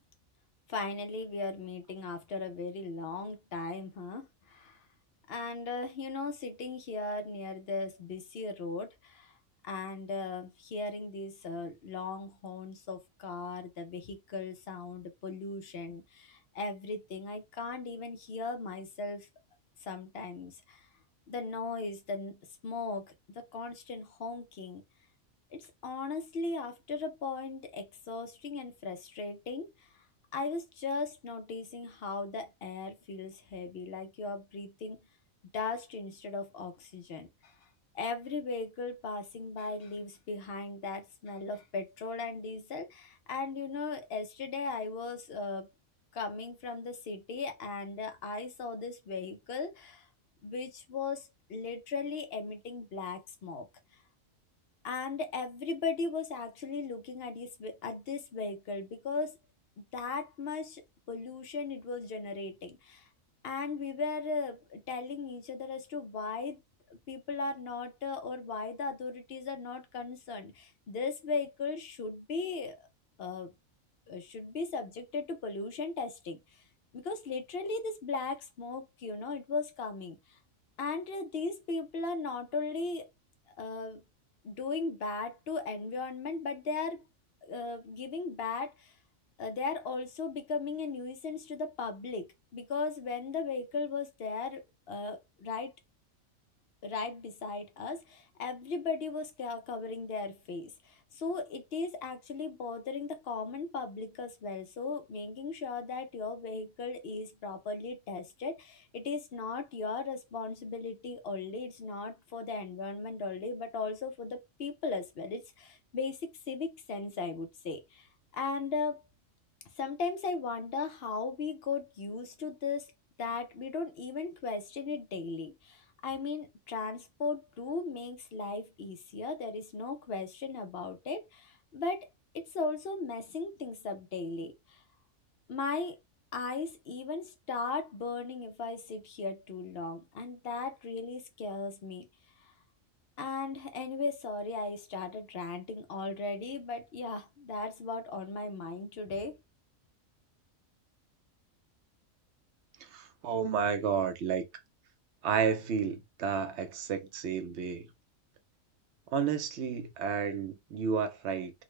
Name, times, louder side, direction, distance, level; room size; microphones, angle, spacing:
voice 1, 0.7-4.8 5.3-9.3 9.6-19.3 19.8-20.8 21.3-23.1 23.5-24.8 25.6-29.7 30.3-35.0 35.5-37.3 37.9-45.7 46.1-50.0 50.4-53.7 54.8-59.4 59.9-60.8 61.1-63.0 63.4-66.6 67.1-72.9 73.2-73.5 74.1-76.4 76.9-80.2 80.8-83.1 83.6-84.0 84.4-87.0 87.4-88.9 89.4-94.6 94.9-95.7 96.8-116.2 116.5-118.1 118.3-119.0 119.8-122.9 123.2-132.1 132.3-134.5 135.5-136.0 136.3-142.1 143.2-149.4, left 4 dB, 55° left, 0.8 m, -37 dB
voice 2, 152.9-154.4 155.2-157.9 159.1-161.5, right 6 dB, 65° right, 0.8 m, -31 dB
3.8 x 2.1 x 3.1 m
omnidirectional pair, 1.4 m